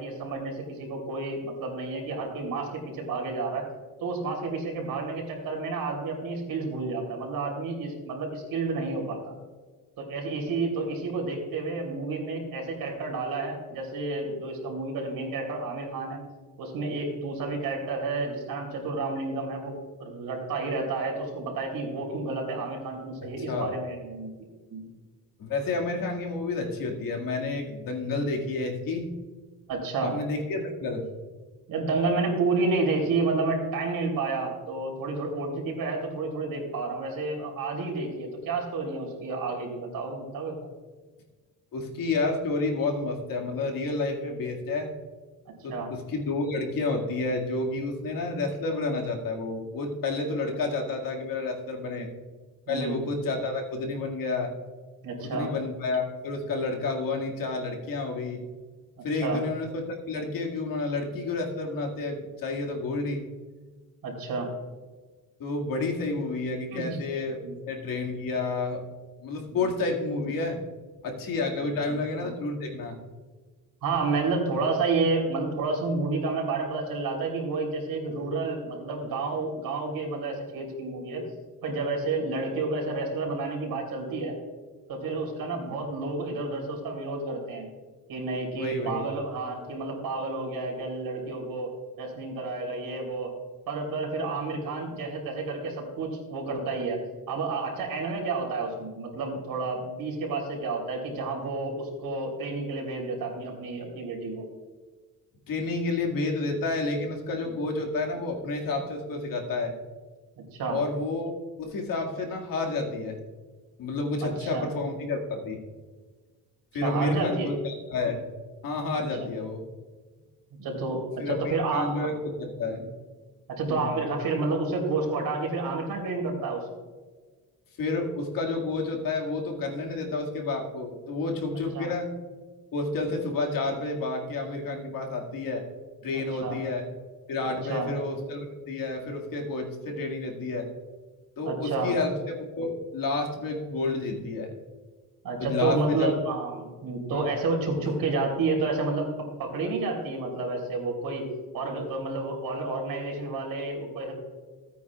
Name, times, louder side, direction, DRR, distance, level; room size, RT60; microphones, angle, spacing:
voice 1, 0.0-3.7 4.0-9.3 10.0-16.2 16.6-19.7 20.0-24.8 29.7-30.1 31.7-40.7 45.7-45.9 51.9-52.1 52.7-53.0 55.0-55.5 59.0-59.4 64.0-64.5 66.7-67.0 67.4-67.6 69.5-69.7 71.8-72.3 73.8-81.2 81.6-84.4 84.9-87.7 88.1-91.7 92.0-93.3 93.7-97.0 97.3-104.4 107.4-107.5 110.4-110.8 114.2-114.7 116.8-117.5 118.9-119.3 120.6-122.1 122.8-122.9 123.5-126.7 131.7-131.9 136.1-136.6 137.4-137.9 141.4-141.9 145.2-149.1 149.4-151.3 151.5-154.1, right 3 dB, 70° right, 0 dB, 3.7 m, -30 dB
voice 2, 25.4-29.1 30.0-31.0 41.7-44.9 45.6-52.1 52.7-54.5 55.2-58.5 59.0-63.3 65.4-67.4 67.7-68.8 69.2-70.6 71.0-73.0 85.5-85.7 88.5-89.0 105.5-109.7 110.7-111.3 111.6-113.2 113.8-115.6 116.7-118.3 118.6-119.6 121.2-122.8 123.7-124.0 127.8-132.1 132.7-135.6 136.0-136.8 137.3-140.7 141.4-142.1 142.6-144.5 145.4-146.1 147.1-147.3, left 3 dB, 65° left, 1 dB, 2.2 m, -30 dB
17.0 x 9.3 x 2.4 m, 1.4 s
cardioid pair, 135°, 36 cm